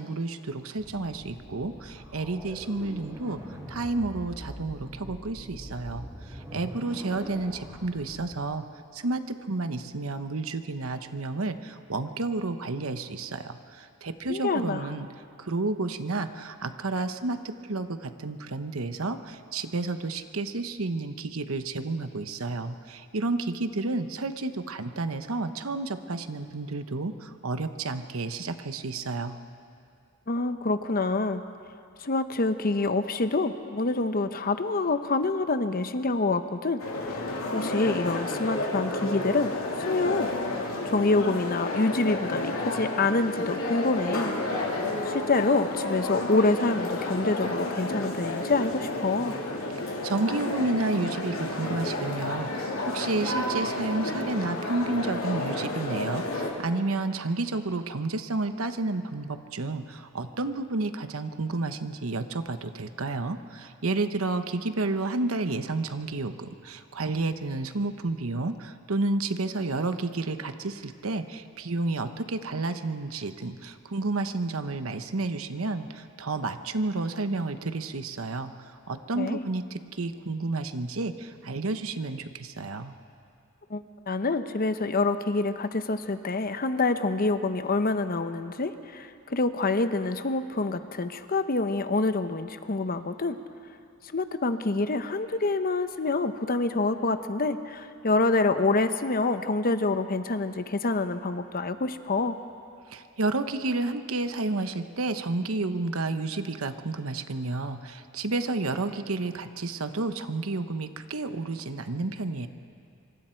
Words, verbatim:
부르시도록 설정할 수 있고 엘이디 식물 등도 타이머로 자동으로 켜고 끌 수 있어요. 앱으로 제어되는 제품도 있어서 스마트폰만 있으면 물주기나 조명을 원격으로 관리할 수 있어요. 대표적으로는 그로우봇이나 아카라 스마트 플러그 같은 브랜드에서 집에서도 쉽게 쓸 수 있는 기기를 제공하고 있어요. 이런 기기들은 설치도 간단해서 처음 접하시는 분들도 어렵지 않게 시작할 수 있어요. 아, 그렇구나. 스마트 기기 없이도 어느 정도 자동화가 가능하다는 게 신기한 것 같거든. 혹시 이런 스마트한 기기들은 수명은 전기요금이나 유지비 부담이 크지 않은지도 궁금해. 실제로 집에서 오래 사용해도 경제적으로 괜찮은 편인지 알고 싶어. 전기요금이나 유지비가 궁금하시군요. 혹시 실제 사용 사례나 평균적인 유지비네요? 아니면 장기적으로 경제성을 따지는 방법 중 어떤 부분이 가장 궁금하신지 여쭤봐도 될까요? 예를 들어 기기별로 한 달 예상 전기요금, 관리에 드는 소모품 비용, 또는 집에서 여러 기기를 같이 쓸 때 비용이 어떻게 달라지는지 등 궁금하신 점을 말씀해 주시면 더 맞춤으로 설명을 드릴 수 있어요. 어떤 네. 부분이 특히 궁금하신지 알려주시면 좋겠어요. 음, 나는 집에서 여러 기기를 같이 썼을 때 한 달 전기요금이 얼마나 나오는지, 그리고 관리되는 소모품 같은 추가 비용이 어느 정도인지 궁금하거든. 스마트밤 기기를 한두 개만 쓰면 부담이 적을 것 같은데, 여러 대를 오래 쓰면 경제적으로 괜찮은지 계산하는 방법도 알고 싶어. 여러 기기를 함께 사용하실 때 전기요금과 유지비가 궁금하시군요. 집에서 여러 기기를 같이 써도 전기요금이 크게 오르진 않는 편이에요.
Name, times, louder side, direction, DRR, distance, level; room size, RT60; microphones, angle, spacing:
voice 1, 0.0-3.4 3.7-8.6 8.9-15.1 15.4-29.4 49.8-82.9 102.9-112.5, right 2 dB, 75° right, 9 dB, 1.0 m, -31 dB
sound 1, 0.8-8.4, equal, 15° right, 4.8 m, -43 dB
voice 2, 14.3-14.8 30.3-31.4 32.0-39.5 39.8-40.3 40.8-44.3 45.1-49.4 79.1-79.4 83.7-93.4 94.1-102.4, left 3 dB, 45° left, 10 dB, 0.9 m, -27 dB
sound 2, 36.8-56.5, left 2 dB, 75° left, 3.1 m, -31 dB
26.0 x 25.5 x 4.6 m, 2.4 s
head